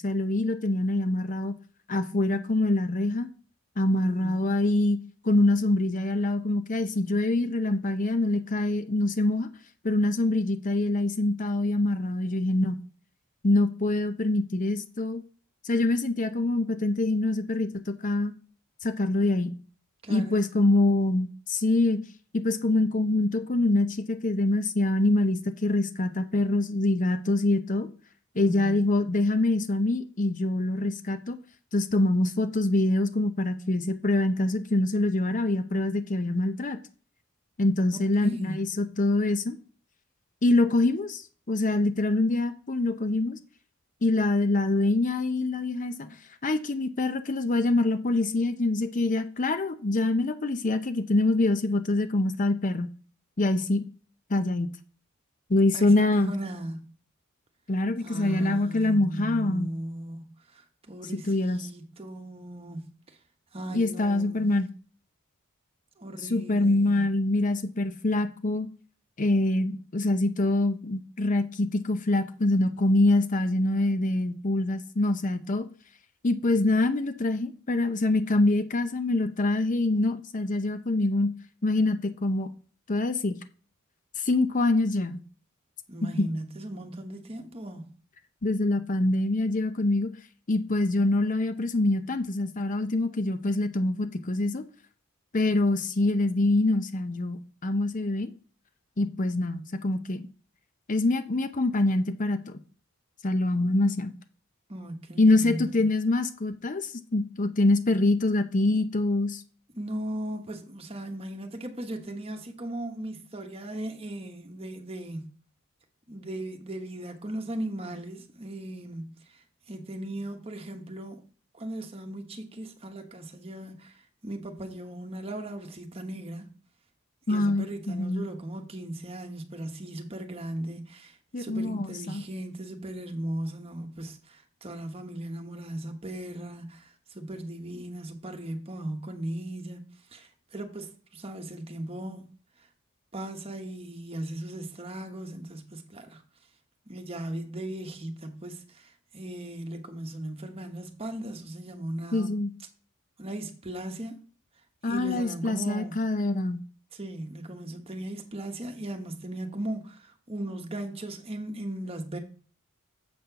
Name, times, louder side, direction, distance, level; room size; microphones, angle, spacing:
voice 1, 0.0-1.5 1.9-3.3 3.8-5.0 5.2-9.5 9.8-12.8 13.4-15.2 15.7-18.3 18.8-19.5 20.1-22.0 22.3-27.9 28.4-31.4 31.7-36.8 37.6-39.6 40.4-41.2 41.5-43.4 44.0-46.2 46.4-52.9 53.4-53.8 54.3-54.7 55.5-56.3 57.7-59.7 61.3-61.7 63.7-64.7 66.3-68.7 69.2-75.7 76.2-81.3 81.6-82.5 82.9-83.4 84.2-85.2 86.2-86.3 88.4-90.1 90.5-94.6 95.3-98.3 99.0-100.2 100.9-102.6 103.2-104.1 105.2-109.4 127.3-128.3 131.3-132.2 152.1-152.5 154.8-156.6, left 2 dB, 35° left, 0.6 m, -25 dB
voice 2, 3.9-4.5 20.0-20.4 28.3-28.8 38.2-38.6 55.7-56.9 58.0-63.2 63.5-64.5 66.0-67.0 85.9-87.9 104.7-105.9 109.7-115.3 116.1-121.3 121.5-126.5 127.3-142.3 143.1-146.2 146.9-152.4 153.2-154.3 154.8-156.0 156.9-162.2, right 1 dB, 25° right, 1.1 m, -37 dB
7.8 x 4.3 x 5.7 m
head